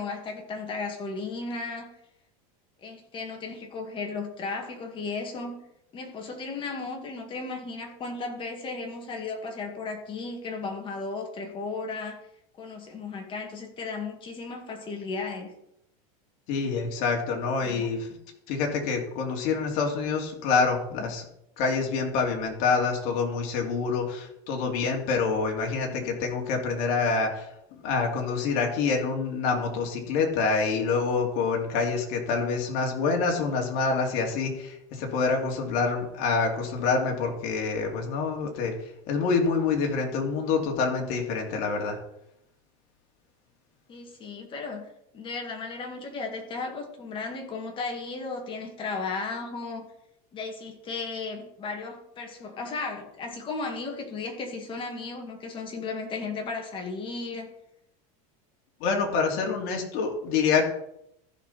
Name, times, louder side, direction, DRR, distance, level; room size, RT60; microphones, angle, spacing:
voice 1, 0.0-1.9 2.8-5.6 5.9-12.2 12.6-15.5 17.3-17.9 43.9-44.9 45.1-49.9 50.3-57.5, left 4 dB, 25° left, 3 dB, 2.1 m, -35 dB
voice 2, 16.5-18.1 18.5-21.2 21.6-42.0 58.8-60.6, left 4 dB, 55° left, 1 dB, 2.6 m, -27 dB
15.0 x 5.7 x 4.2 m, 0.79 s
supercardioid pair, 150°, 19 cm